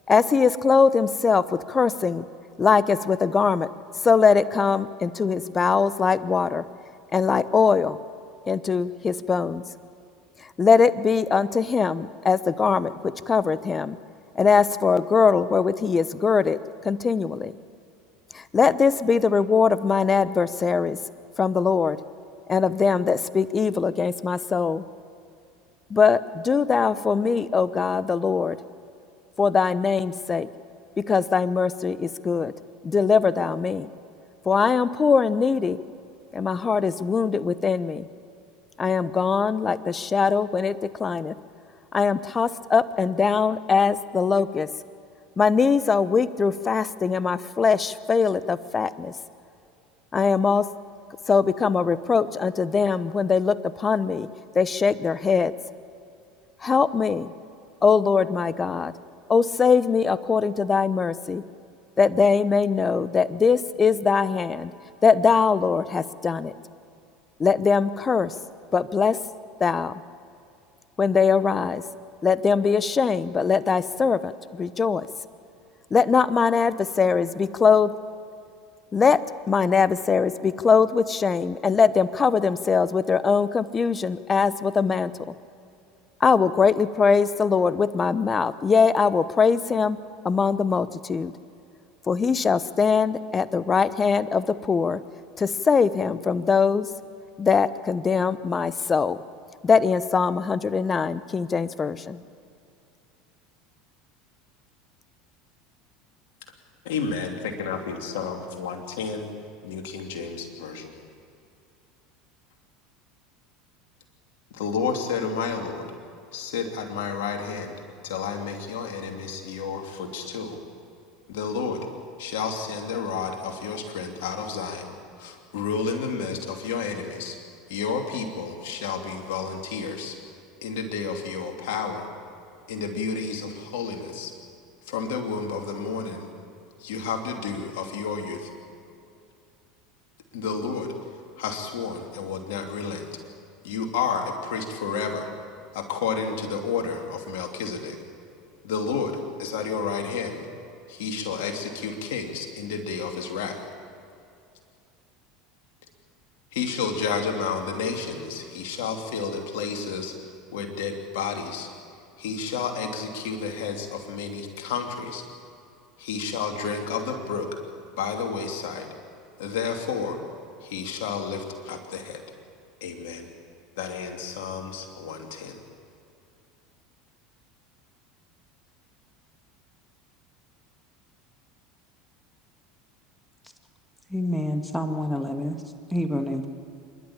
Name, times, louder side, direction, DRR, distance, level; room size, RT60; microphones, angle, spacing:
voice 1, 0.1-2.2 2.6-3.7 4.0-6.6 7.1-8.0 8.5-9.6 10.6-14.0 14.3-16.6 16.8-17.5 18.3-21.0 21.4-22.0 22.5-24.8 25.9-28.6 29.4-30.5 31.1-32.5 32.8-33.9 34.4-35.8 36.3-38.1 38.8-41.3 41.9-44.7 45.4-49.1 50.1-50.6 51.3-54.3 54.5-55.5 56.6-57.3 57.8-58.9 59.3-61.4 62.0-64.7 65.0-66.5 67.4-68.3 68.7-69.2 69.6-69.9 71.0-71.8 72.2-75.1 75.9-77.9 78.9-79.2 79.5-85.3 86.2-90.0 90.2-91.3 92.1-95.0 95.4-96.9 97.4-99.2 99.6-102.2, left 5 dB, 25° left, 15 dB, 0.9 m, -21 dB
voice 2, 106.8-109.3 109.6-110.9 114.5-115.8 116.3-117.8 118.0-120.6 121.3-121.9 122.2-127.4 127.7-130.2 130.6-132.1 132.7-134.3 134.9-136.3 136.8-138.5 140.3-140.9 141.4-143.1 143.6-145.3 145.7-148.0 148.6-150.5 150.9-153.6 156.5-160.2 160.5-161.7 162.2-165.2 166.0-167.5 168.0-168.9 169.4-170.2 170.6-172.2 172.8-173.3 173.8-175.6, left 5 dB, 70° left, 3 dB, 2.9 m, -31 dB
voice 3, 184.1-185.6 185.9-186.5, left 1 dB, 5° left, 5 dB, 1.8 m, -27 dB
27.0 x 12.0 x 8.8 m, 2.5 s
hypercardioid pair, 80°, 0 cm